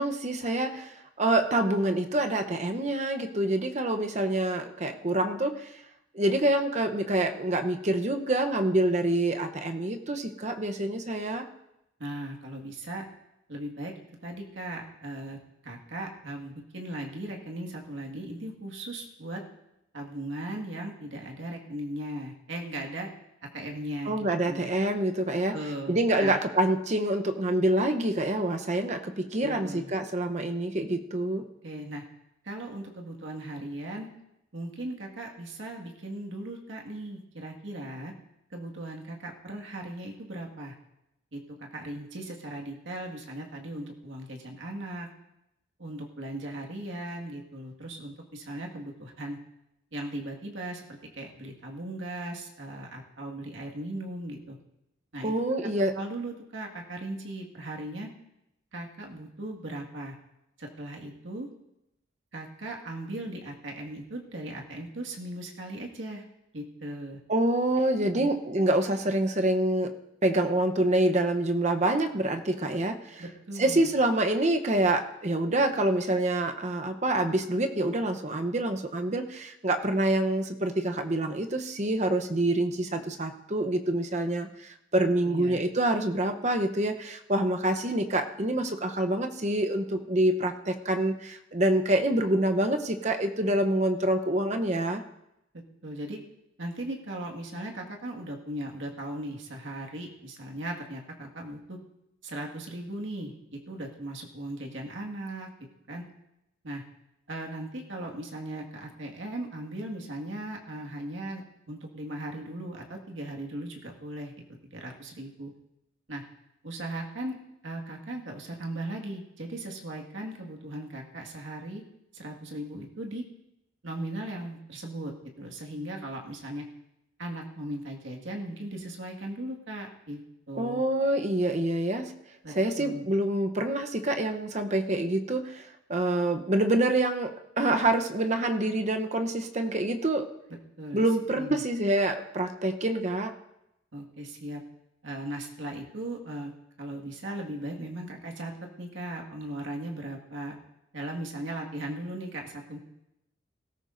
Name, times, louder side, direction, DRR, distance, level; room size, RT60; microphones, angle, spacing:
voice 1, 0.0-5.8 6.1-11.4 24.1-25.6 25.9-31.4 55.2-56.0 67.3-69.9 70.2-73.2 73.6-95.0 130.6-132.1 132.5-140.3 140.9-143.3, right 1 dB, 35° right, 6 dB, 0.8 m, -26 dB
voice 2, 12.0-13.1 13.5-13.9 14.2-19.4 19.9-23.1 23.4-24.7 25.5-26.4 29.4-29.9 31.6-32.0 32.4-34.1 34.5-38.1 38.5-40.8 41.3-41.4 41.7-45.1 45.8-49.4 49.9-54.6 55.1-55.3 55.9-58.1 58.7-60.2 60.6-61.5 62.3-66.2 66.5-67.2 67.8-67.9 68.1-68.3 73.2-73.9 85.2-85.6 95.5-96.2 96.6-101.8 102.2-105.5 105.9-106.1 106.6-106.8 107.3-114.3 114.7-115.5 116.1-116.2 116.6-117.4 117.6-121.8 122.1-123.2 123.8-126.7 127.2-130.2 130.5-130.8 132.4-133.1 140.5-141.1 141.3-141.6 143.9-144.6 145.0-146.5 146.8-150.6 150.9-152.8, right 1 dB, 80° right, 0 dB, 1.9 m, -38 dB
21.0 x 13.5 x 2.6 m, 0.86 s
head